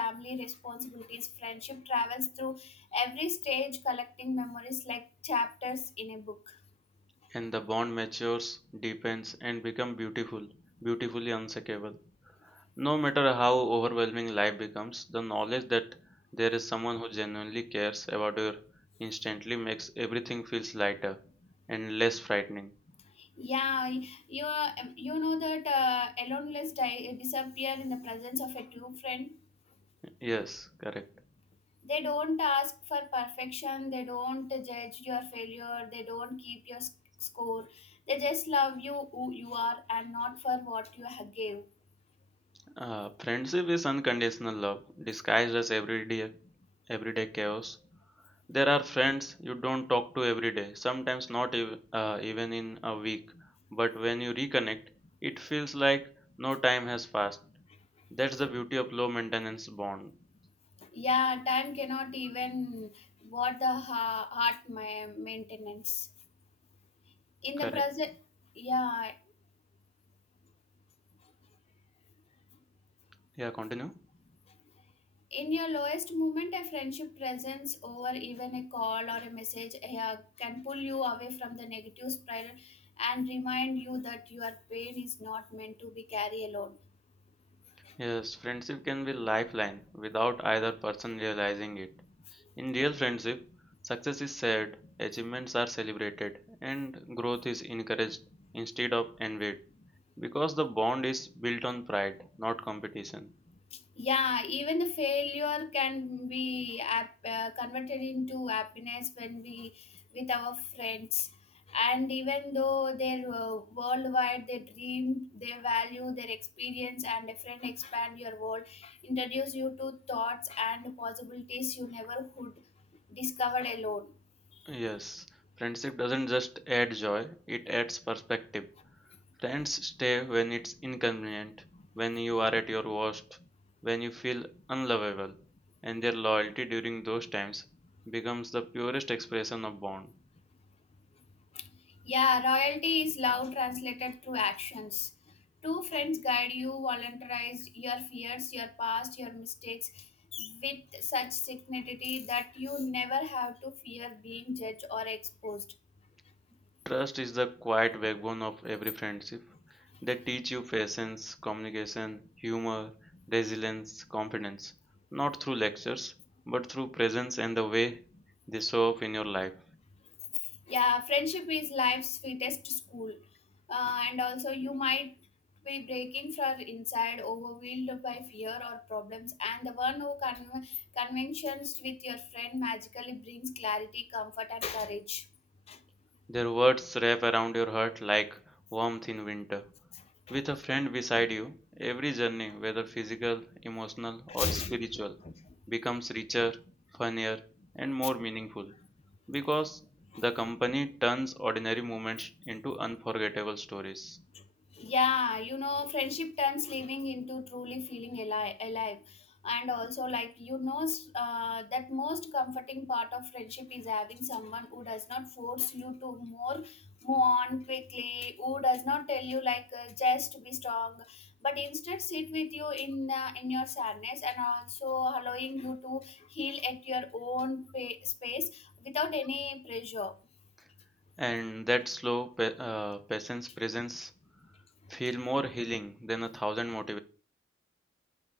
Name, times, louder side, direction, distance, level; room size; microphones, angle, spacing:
voice 1, 0.0-6.6 23.2-29.3 31.8-36.9 37.2-41.6 60.9-66.1 67.4-68.1 68.6-69.1 75.3-86.8 87.8-87.9 103.7-109.9 110.1-111.3 111.7-122.5 123.1-124.1 141.5-141.6 142.1-145.1 145.6-150.0 150.3-155.6 170.7-173.2 173.7-175.1 175.7-185.2 185.7-185.8 190.3-190.4 194.3-194.7 195.2-195.3 198.0-198.1 200.1-200.2 204.7-209.2 209.4-230.1, left 4 dB, 35° left, 0.6 m, -33 dB
voice 2, 7.3-10.5 10.8-12.0 12.8-15.9 16.3-18.6 19.0-21.2 21.7-22.7 30.2-31.0 42.8-46.3 46.9-47.8 48.5-53.2 53.7-54.8 55.2-57.4 58.1-60.1 67.6-67.8 73.4-73.9 88.0-91.9 92.6-93.4 93.8-98.2 98.5-99.6 100.2-103.3 124.7-125.2 125.6-128.7 129.4-131.6 132.0-133.2 133.8-135.3 135.8-137.6 138.1-140.1 156.9-159.4 160.0-162.9 163.3-164.7 165.1-166.1 166.5-168.0 168.5-169.6 186.3-188.4 188.7-189.7 190.3-195.2 195.7-196.6 196.9-197.5 197.7-198.7 199.3-199.8 200.2-204.2 231.2-234.1 234.9-237.0, equal, ahead, 0.9 m, -32 dB
11.0 x 8.6 x 4.8 m
head